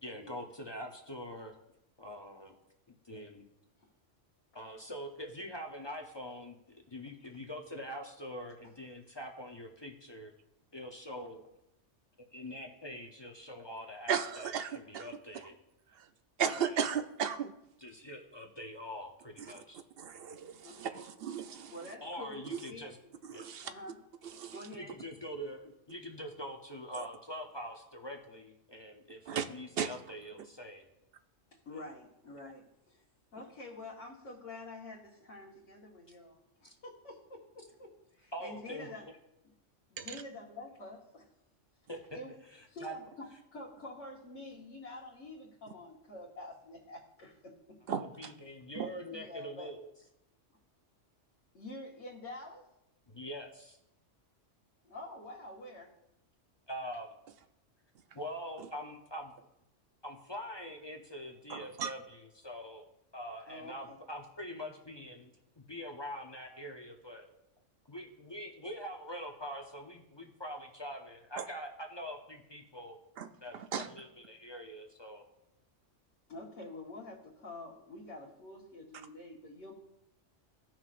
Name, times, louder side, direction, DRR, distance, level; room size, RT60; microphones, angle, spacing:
voice 1, 0.0-1.5 2.0-2.5 3.0-3.5 4.5-10.3 10.7-11.4 12.3-15.6 16.6-16.8 17.8-19.8 22.0-23.0 23.3-23.4 24.7-30.8 36.6-36.8 38.3-38.9 41.9-42.2 42.5-42.9 47.9-49.9 53.1-53.8 56.7-57.1 58.1-59.3 60.0-62.8 63.1-65.3 65.6-67.3 67.9-73.0 73.4-75.2, equal, 30° left, 2 dB, 0.6 m, -44 dB
voice 2, 14.1-15.1 16.4-17.5 20.0-21.7 23.3-23.7 24.3-24.6 26.9-27.1 29.3-29.5 29.8-29.9 40.0-40.2 47.9-48.0 48.8-48.9 61.5-61.9 71.4-71.5 73.2-73.3 73.5-73.9, right 8 dB, 60° right, 8 dB, 0.7 m, -35 dB
voice 3, 16.4-16.7 20.6-21.1 21.7-22.9 23.6-24.0 24.5-25.0 31.6-33.0 33.3-39.0 39.9-41.3 42.1-42.3 42.7-47.5 49.1-49.7 51.5-52.7 54.8-55.9 63.5-64.0 76.3-79.7, left 2 dB, 75° left, -6 dB, 1.6 m, -47 dB
15.5 x 5.9 x 2.5 m, 0.85 s
omnidirectional pair, 1.2 m